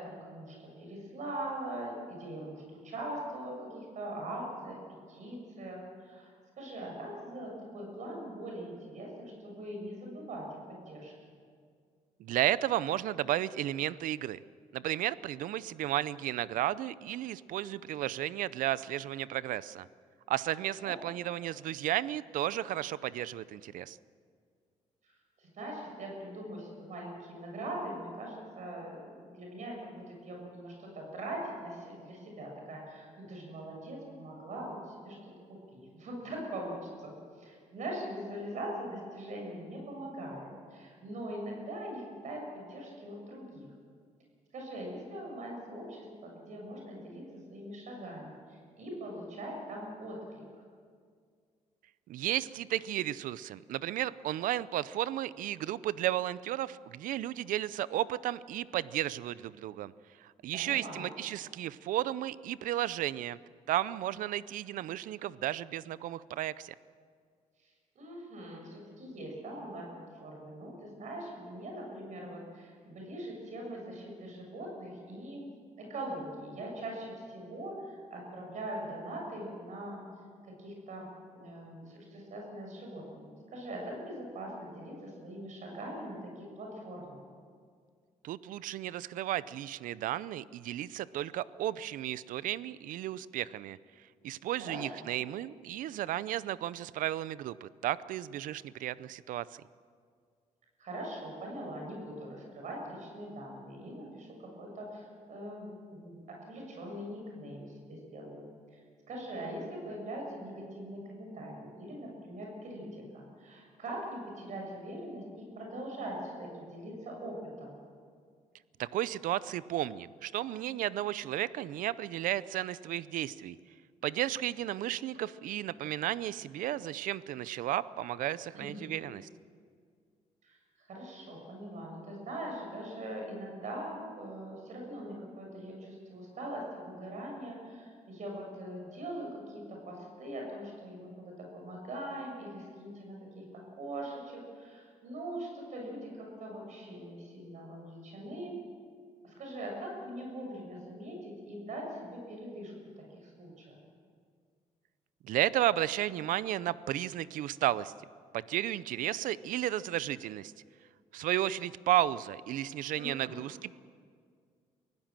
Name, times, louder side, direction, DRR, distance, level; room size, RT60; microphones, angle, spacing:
voice 1, 0.0-4.8 5.1-11.4 20.8-20.9 25.4-35.3 35.7-37.1 37.4-43.7 44.5-47.2 47.5-50.4 60.5-61.1 67.6-75.4 75.8-80.0 80.6-81.1 81.3-87.2 94.6-95.1 100.8-108.5 109.1-117.7 128.5-128.9 130.4-143.4 143.8-148.5 149.2-153.8 163.0-163.5, right 1 dB, 65° right, 0 dB, 6.9 m, -42 dB
voice 2, 12.2-14.4 14.7-19.9 20.3-24.0 52.1-59.9 60.2-63.4 63.7-66.7 88.2-93.8 94.2-99.6 118.8-123.6 124.0-129.3 155.2-157.9 158.3-160.5 161.1-163.7, right 13 dB, 85° right, 18 dB, 0.5 m, -33 dB
24.0 x 16.0 x 7.5 m, 2.1 s
cardioid pair, 95°, 13 cm